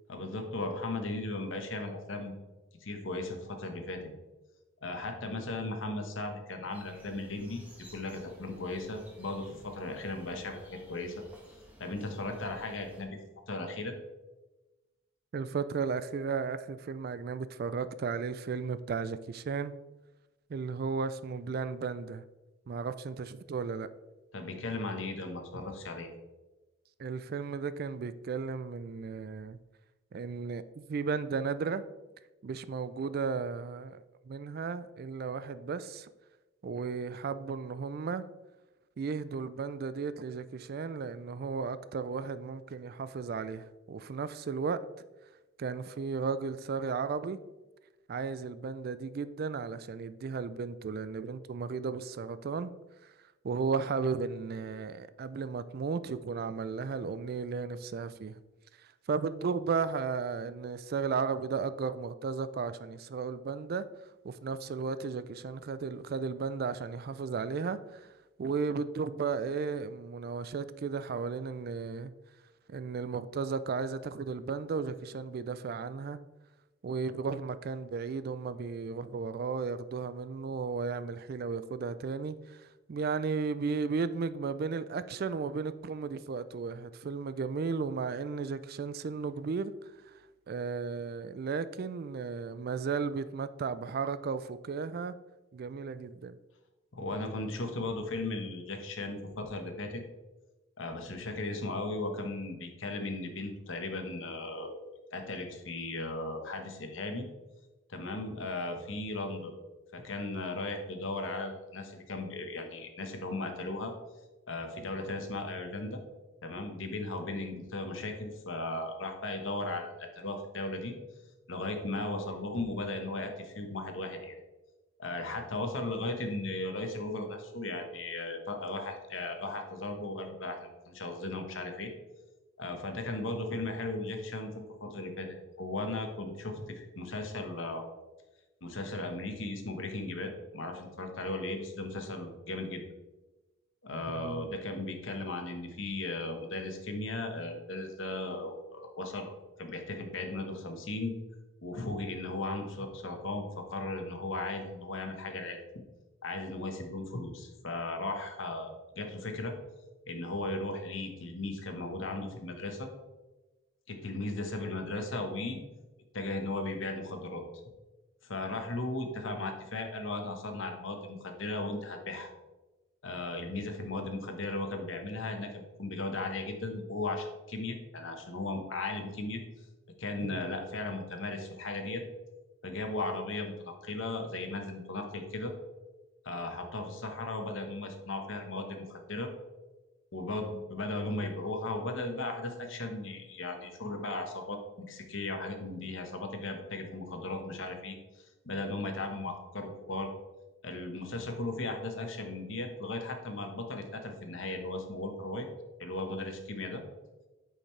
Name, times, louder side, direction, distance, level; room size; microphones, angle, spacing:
voice 1, 0.1-2.3 2.8-4.0 4.8-7.6 7.9-11.2 11.8-13.2 13.5-13.9 24.3-26.1 96.9-100.0 100.8-107.3 107.9-109.5 109.9-113.9 114.5-116.0 116.4-120.9 121.5-124.4 125.0-131.9 132.6-134.5 134.8-135.3 135.6-137.9 138.6-142.8 143.8-149.3 149.6-151.1 151.6-155.8 156.2-159.5 160.1-162.9 163.9-165.6 166.1-167.4 168.2-172.3 173.0-179.4 180.0-182.0 182.6-185.5 186.2-189.3 190.1-198.0 198.4-200.1 200.6-205.5 205.8-206.8, left 2 dB, 75° left, 1.1 m, -36 dB
sound 1, 6.7-13.0, equal, 10° right, 1.2 m, -56 dB
voice 2, 15.3-19.7 20.5-22.2 22.7-23.9 27.0-29.6 30.1-31.8 32.4-36.1 36.6-38.2 39.0-44.8 45.6-47.4 48.1-52.7 53.0-53.1 53.4-58.4 58.8-63.9 64.2-68.1 68.4-72.1 72.7-76.2 76.8-95.2 95.5-96.4 144.2-144.6 180.2-180.4, right 5 dB, 50° right, 0.3 m, -34 dB
8.7 x 5.2 x 3.2 m
head